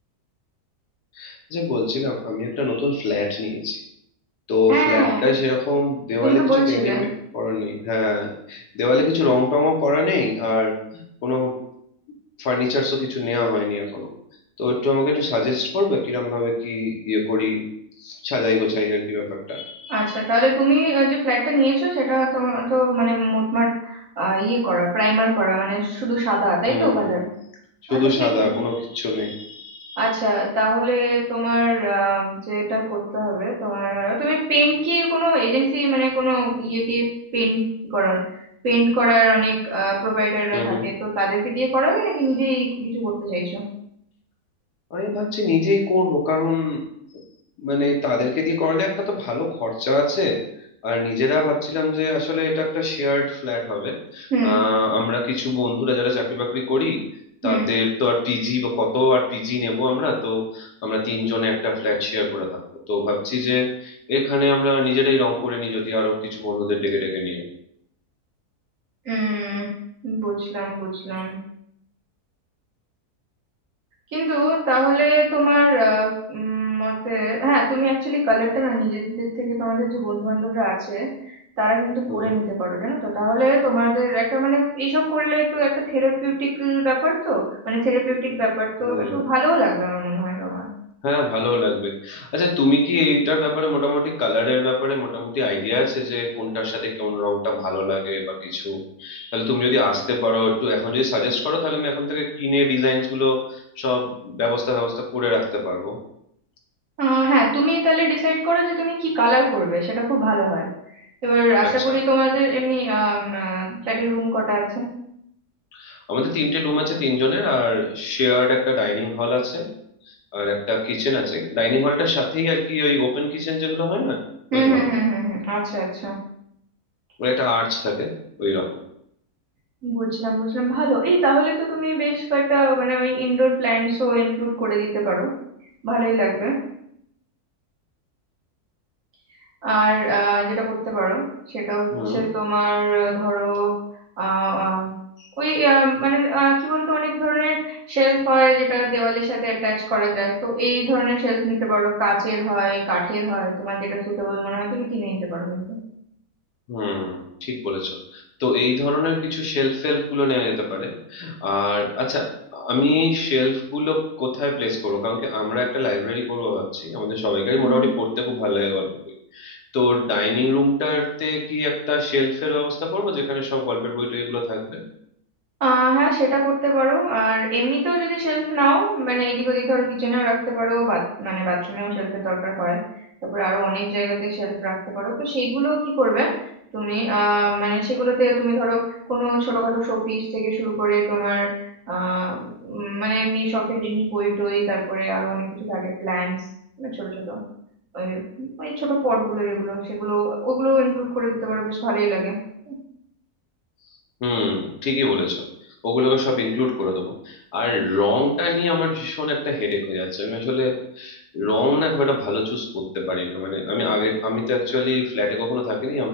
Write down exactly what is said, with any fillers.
যে বলছিলাম আমি একটা নতুন ফ্ল্যাট নিয়েছি। তো হ্যাঁ, ফ্ল্যাটটা সেরকম তুমি দেওয়ালে তো কিছু বলছিলে। পেন্টিং করা নেই, হ্যাঁ। দেওয়ালে কিছু রং টংও করা নেই, আর কোনো ফার্নিচারসও কিছু নেওয়া হয়নি এখনো। তো একটু আমাকে একটু সাজেস্ট করবে কিরম ভাবে কি ইয়ে করি, সাজাই গোছাই আর কি ব্যাপারটা। আচ্ছা, তাহলে তুমি আহ, যে ফ্ল্যাটটা নিয়েছো সেটা তোমার তো মানে মোটমাট আহ, ইয়ে করা, প্রাইমার করা, মানে শুধু সাদা, তাই তো হুম। কালার? শুধু আচ্ছা ঠিক সাদা, আছে। কোনো কিচ্ছু নেই। আচ্ছা, তাহলে তোমার আহ, যেটা করতে হবে, তোমার তুমি পেন্ট কি কোনো এজেন্সি, মানে কোনো ইয়ে দিয়ে পেন্ট করান? পেন্ট করার অনেক প্রোভাইডাররা হুম হুম। থাকে, তো তাদেরকে দিয়ে করাবে নাকি নিজেই কিছু করতে চাইছো? আমি ভাবছি নিজেই করব, কারণ মানে তাদেরকে দিয়ে করালে একটা তো ভালো খরচা আছে। আর নিজেরা ভাবছিলাম যে আসলে এটা একটা শেয়ার্ড ফ্ল্যাট হবে। হুম। আহ আমরা কিছু বন্ধুরা যারা চাকরি বাকরি করি, হুম। তাদের তো আর পিজি বা কত আর পিজি নেব আমরা তো। আমরা তিনজনে একটা ফ্ল্যাট শেয়ার করে থাকবো, তো ভাবছি যে এখানে আমরা নিজেরাই রং করে নিই, যদি আরো কিছু বন্ধুদের ডেকে ডেকে নিয়ে। উম বুঝলাম, বুঝলাম। কিন্তু তাহলে তোমার আহ, উম, মতে, হ্যাঁ, তুমি অ্যাকচুয়ালি কালারটা না নিজেদের থেকে, তোমাদের যে বন্ধু বান্ধবরা আছে তারা কিন্তু করে হুম নিতে পারো, জানো তো। তাহলে তোমাদের একটা মানে এইসব করলে একটু একটা থেরাপিউটিক ব্যাপার তো, মানে থেরাপিউটিক ব্যাপার তো, হুম। একটু ভালোও লাগবে আমার মনে হয় তোমার। হ্যাঁ, ভালো লাগবে। আচ্ছা, তুমি কি এইটার ব্যাপারে মোটামুটি কালারের ব্যাপারে মোটামুটি আইডিয়া আছে যে কোনটার সাথে কোন রংটা ভালো লাগে বা কিছু? তাহলে তুমি যদি আসতে পারো একটু এখন যদি সাজেস্ট করো, তাহলে আমি এখন থেকে কিনে ডিজাইনস গুলো সব ব্যবস্থা ব্যবস্থা করে রাখতে পারবো। আহ হ্যাঁ, তুমি তাহলে ডিসাইড করো যে তুমি কি কালার করবে, সেটা খুব ভালো হয়। এবার আশা আচ্ছা, করি তোমাদের এমনি ফ্ল্যাটের রুম কটা আছে? আমাদের তিনটে রুম আছে তিনজনের, আর শেয়ার্ড একটা ডাইনিং হল আছে, আর একটা কিচেন আছে। ডাইনিং হলটার সাথেই আর কি ওই ওপেন কিচেন যেগুলো হয় না, ওই হুম হুম ধরনের। হুম হুম হুম, আচ্ছা আচ্ছা। ওই একটা আর্চ থাকে, ওই রকম। বুঝলাম, বুঝলাম, ভালো। এই তাহলে তো তুমি বেশ কয়েকটা মানে ওই ইনডোর প্ল্যান্টসও ইনক্লুড করে দিতে পারো, ভালোই লাগবে। আর আহ, যেটা করতে পারো সেটা হুম হচ্ছে তোমার আহ, ধরো আহ, আম, ওই আহ, মানে আহ, কি বলতো, অনেক ধরনের শেলফ হয় যেটা দেওয়ালের সাথে অ্যাটাচ করা যায়, তো এই ধরনের শেলফ নিতে পারো, কাচের হয়, কাঠের হয়, তোমার যেটা সুটেবল মনে হয় তুমি কিনে নিতে পারো কিন্তু। হুম। ঠিক বলেছো। তো এই ধরনের কিছু শেলফ ফেলফ গুলো নেওয়া যেতে পারে। আর আচ্ছা, আমি শেলফ গুলো কোথায় প্লেস করবো? কারণ কি আমরা একটা লাইব্রেরি করবো ভাবছি, আমাদের সবাইকারই হুম। মোটামুটি পড়তে খুব ভালো লাগে গল্প বই। তো ডাইনিং রুমটাতে কি একটা শেলফের ব্যবস্থা করবো যেখানে সব গল্পের বই টইগুলো থাকবে? আহ হ্যাঁ, সেটা করতে পারো। আর এমনিতেও যদি শেলফ নাও, মানে এদিক ওদিক ধরো কিচেনেও রাখতে পারো, বাথ মানে বাথরুমেও শেলফের দরকার হয়, তারপরে আরো অনেক জায়গাতে শেলফ রাখতে পারো। তো সেইগুলো কি করবে তুমি, আহ মানে সেগুলোতে তুমি ধরো কোনো ছোটখাটো শোপিস থেকে শুরু করে তোমার আহ উম, মানে এমনি শখের জিনিস, বই টই, তারপরে আরো অনেক কিছু থাকে, প্ল্যান্টস, ছোট ছোট ওই ওই ছোট পট গুলো যেগুলো, সেগুলো ওগুলো ইনক্লুড করে দিতে পারো, বেশ ভালোই লাগে। হুম, ঠিকই বলেছো। ওগুলোকে সব ইনক্লুড করে দেবো। আর রংটা নিয়ে আমার ভীষণ একটা হেডেক হয়ে যাচ্ছে। আমি আসলে রং না খুব একটা ভালো চুজ করতে পারি না। মানে আমি আগে, আমি তো অ্যাকচুয়ালি ফ্ল্যাটে কখনো থাকিনি।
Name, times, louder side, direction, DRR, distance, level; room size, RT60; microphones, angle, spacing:
voice 1, 1.1-3.8 4.5-11.5 12.4-14.1 14.6-17.6 18.0-20.2 26.7-27.2 27.9-30.1 40.5-40.9 44.9-46.8 47.6-50.4 50.8-57.0 57.4-67.4 82.1-82.3 88.8-89.2 91.0-106.0 111.6-112.0 115.7-119.7 120.0-124.2 124.5-125.0 127.2-128.1 128.4-128.8 141.9-142.3 145.2-145.3 156.7-168.9 169.3-174.8 204.2-205.4 205.8-216.1, left 3 dB, 85° left, 1 dB, 1.3 m, -23 dB
voice 2, 4.7-5.2 6.2-7.0 19.9-27.3 27.9-28.6 30.0-37.1 37.3-43.6 54.3-54.6 57.4-57.7 69.1-69.7 70.0-71.3 74.1-81.1 81.6-90.7 107.0-110.7 111.2-114.9 124.5-126.2 129.8-135.3 135.8-136.5 139.6-141.2 141.5-143.7 144.2-144.9 145.4-155.8 167.5-167.9 175.6-182.8 183.2-186.3 186.7-188.8 189.1-196.4 196.8-197.4 197.9-202.4 202.7-202.8, right 1 dB, 60° right, -3 dB, 1.3 m, -22 dB
3.7 x 2.1 x 4.0 m, 0.71 s
omnidirectional pair, 1.7 m